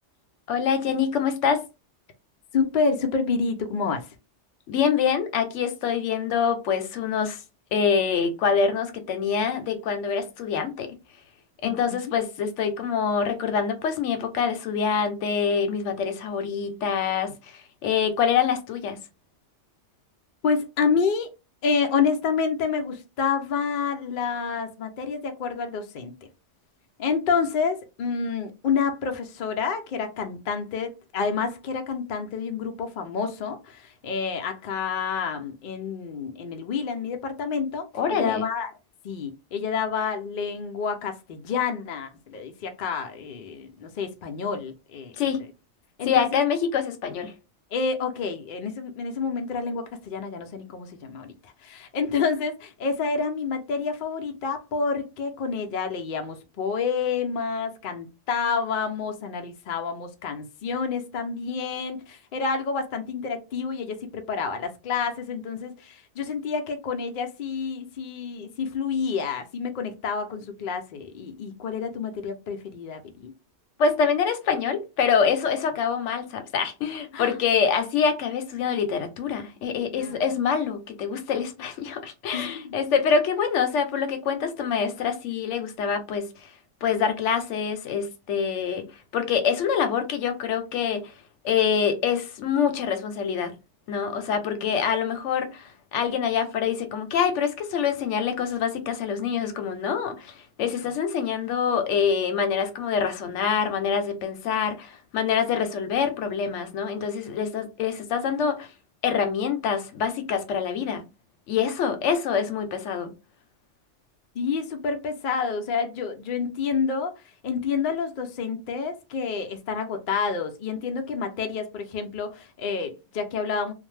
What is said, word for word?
Hola Jenny, ¿cómo estás? Súper, súper Piri, ¿tú cómo vas? Bien, bien. Aquí estoy viendo pues unos eh, cuadernos que tenía de cuando era estudiante. Entonces Ujú. pues estoy como recordando pues mi época de estudiante, mis materias favoritas. Eh, ¿cuáles eran las tuyas? Pues a mí, eh, honestamente, me gustaban las materias de acuerdo al docente. Entonces, mm, una profesora que era cantante, además que era cantante de un grupo famoso eh, acá en, en el Huila, en mi departamento, ella Órale. daba, sí, ella daba lengua castellana, se le decía acá, eh, no sé, español. Sí, eh, sí, acá en Entonces, México es español. Eh, ok, en ese, en ese momento era lengua castellana, ya no sé ni cómo se llama ahorita. Entonces, esa era mi materia favorita porque con ella leíamos poemas, cantábamos, analizábamos canciones también. Era algo bastante interactivo y ella sí preparaba las clases. Entonces, yo sentía que con ella sí, sí, sí fluía, sí me conectaba con su clase. ¿Y, y cuál era tu materia preferida, Beli? Pues también era español, pero eso, eso acabó mal, ¿sabes? Porque así acabé estudiando literatura. E- e- Es, es malo que te guste el español. Este, pero qué bueno, o sea, por lo que cuentas, tu maestra sí le gustaba, pues, pues dar clases, este, porque es una labor que yo creo que eh, es mucha responsabilidad, ¿no? O sea, porque a lo mejor alguien allá afuera dice como que, ay, pero es que solo enseñarle cosas básicas a los niños es como, no, les estás enseñando eh, maneras como de razonar, maneras de pensar, maneras de resolver problemas, ¿no? Entonces les estás, les estás dando herramientas básicas para la vida. Y eso, eso es muy pesado. Sí, es súper pesado. O sea, yo, yo entiendo, entiendo a los docentes que están agotados y entiendo que materias, por ejemplo, eh, ya que hablábamos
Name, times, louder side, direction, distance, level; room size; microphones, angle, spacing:
voice 1, 0.5-1.6 4.7-7.4 7.7-11.0 11.6-19.0 37.9-38.5 45.2-45.4 46.1-47.3 73.8-86.5 86.8-88.9 89.1-91.1 91.4-93.5 93.9-108.7 109.0-111.0 111.5-113.1, left 6 dB, 90° left, 0.9 m, -25 dB
voice 2, 2.5-4.1 11.6-12.0 20.4-21.3 21.6-26.3 27.0-38.7 39.0-45.1 45.4-45.5 46.0-46.3 47.7-73.3 77.1-77.3 80.0-80.2 82.3-82.8 94.5-94.7 100.6-100.7 114.3-123.7, left 5 dB, 60° left, 0.6 m, -28 dB
2.5 x 2.1 x 3.1 m
omnidirectional pair, 1.2 m